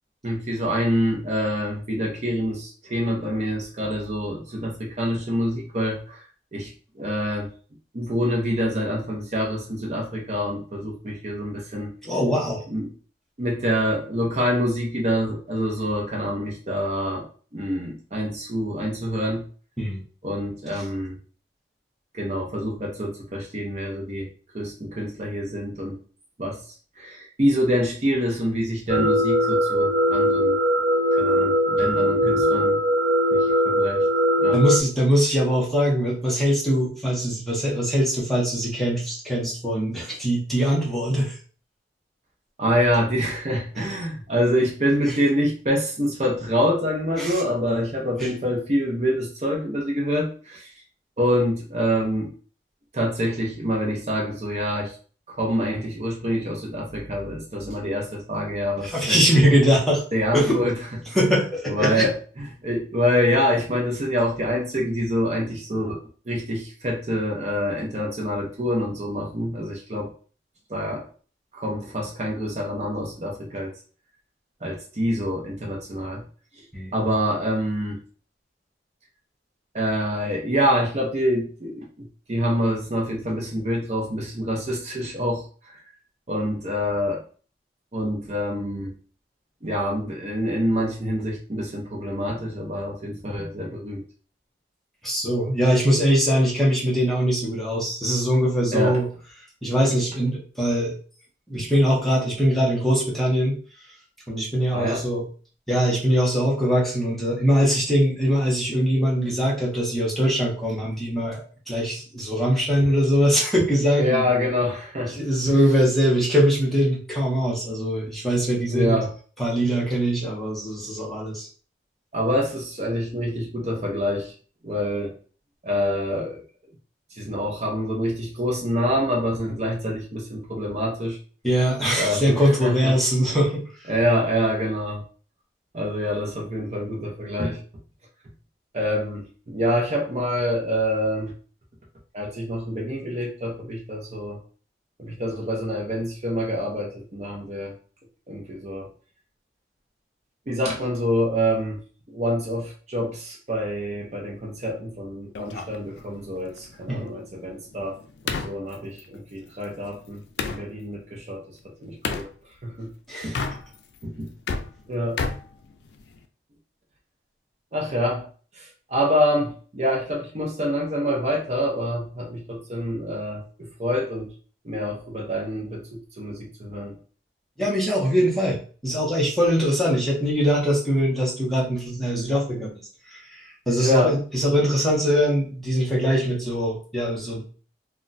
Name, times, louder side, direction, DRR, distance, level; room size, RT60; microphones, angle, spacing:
voice 1, 0.2-6.7 7.0-7.5 7.9-11.9 12.7-12.9 13.4-17.3 17.5-19.4 20.2-21.2 22.1-24.3 24.5-26.0 26.4-26.6 27.0-30.6 31.2-32.8 33.3-34.1 34.4-34.6 42.6-50.7 51.2-52.3 52.9-55.0 55.3-59.6 60.1-60.8 61.7-70.1 70.7-71.1 71.5-73.7 74.6-76.2 76.6-76.7 76.9-78.0 79.7-85.8 86.3-87.2 87.9-89.0 89.6-94.0 98.7-99.0 101.5-101.7 104.7-105.0 114.0-115.2 115.5-115.6 118.7-119.1 122.1-124.3 124.6-125.1 125.6-126.4 127.1-131.2 132.0-132.9 133.9-135.0 135.7-137.6 138.7-141.3 142.1-144.4 145.0-147.7 148.3-148.9 150.5-151.8 152.1-158.0 158.2-161.4 161.8-162.3 162.6-162.9 163.2-163.5 164.0-164.3 164.9-165.2 167.7-168.3 168.6-174.3 174.6-176.9 183.8-184.1, equal, 40° right, 0 dB, 0.6 m, -26 dB
voice 2, 12.0-12.6 19.8-20.0 34.5-41.4 43.8-43.9 45.1-45.2 47.2-47.4 48.2-48.3 58.9-60.0 60.3-60.6 61.1-62.1 76.7-76.9 95.0-99.1 99.6-100.9 101.5-103.6 104.3-105.2 105.7-114.2 115.1-119.0 119.4-121.5 131.4-133.6 156.9-157.1 163.1-163.4 177.6-182.7 183.1-187.4, equal, ahead, -5 dB, 0.7 m, -22 dB
sound 1, 28.9-34.8, equal, 75° right, 0.4 m, -20 dB
Table Slam, 155.4-160.7 162.0-162.3 163.2-164.0 164.3-166.3, left 4 dB, 70° left, 0.4 m, -33 dB
2.2 x 2.2 x 3.8 m, 0.40 s
head